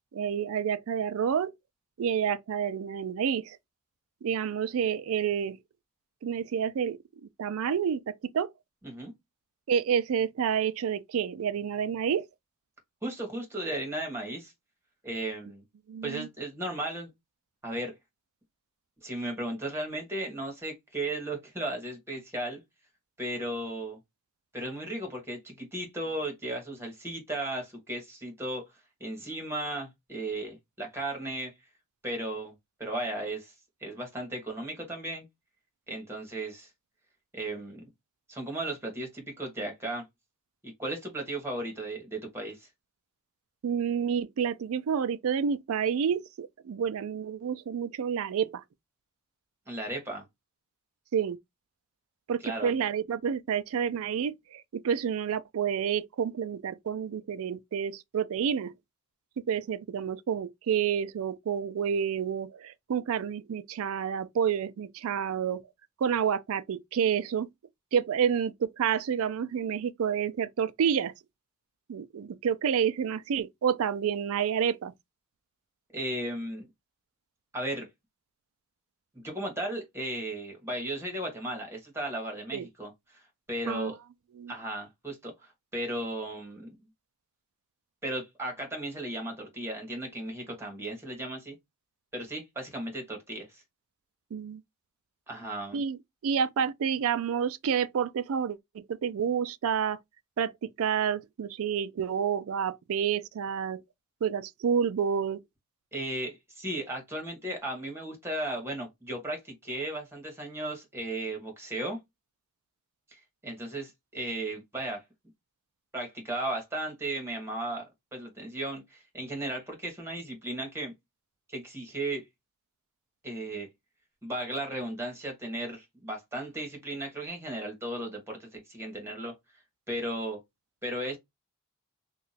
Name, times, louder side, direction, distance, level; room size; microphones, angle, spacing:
voice 1, 0.1-1.5 2.0-3.6 4.2-5.6 6.2-7.0 7.4-8.5 9.7-12.3 15.9-16.3 43.6-48.6 51.1-51.4 52.3-58.7 59.5-65.6 66.0-67.5 67.9-71.1 71.9-74.9 82.5-82.7 83.7-83.9 84.4-84.5 94.3-94.6 95.7-100.0 100.4-103.8 104.2-105.4, right 7 dB, 70° right, 0.4 m, -29 dB
voice 2, 13.0-14.5 15.0-15.6 16.0-17.1 17.6-17.9 19.0-22.6 23.2-24.0 24.5-28.6 29.0-31.5 32.0-32.5 32.8-33.5 33.8-35.3 35.9-36.7 37.3-37.8 38.3-40.0 40.6-42.7 49.7-50.2 52.4-52.7 75.9-76.7 77.5-77.9 79.1-83.2 83.5-84.0 84.5-86.8 88.0-91.5 92.1-93.6 95.3-95.8 105.9-112.0 113.4-115.0 115.9-117.8 118.1-120.9 121.5-122.2 123.2-123.7 124.2-129.3 129.9-130.4 130.8-131.2, right 1 dB, 10° right, 1.3 m, -35 dB
2.8 x 2.3 x 4.0 m
head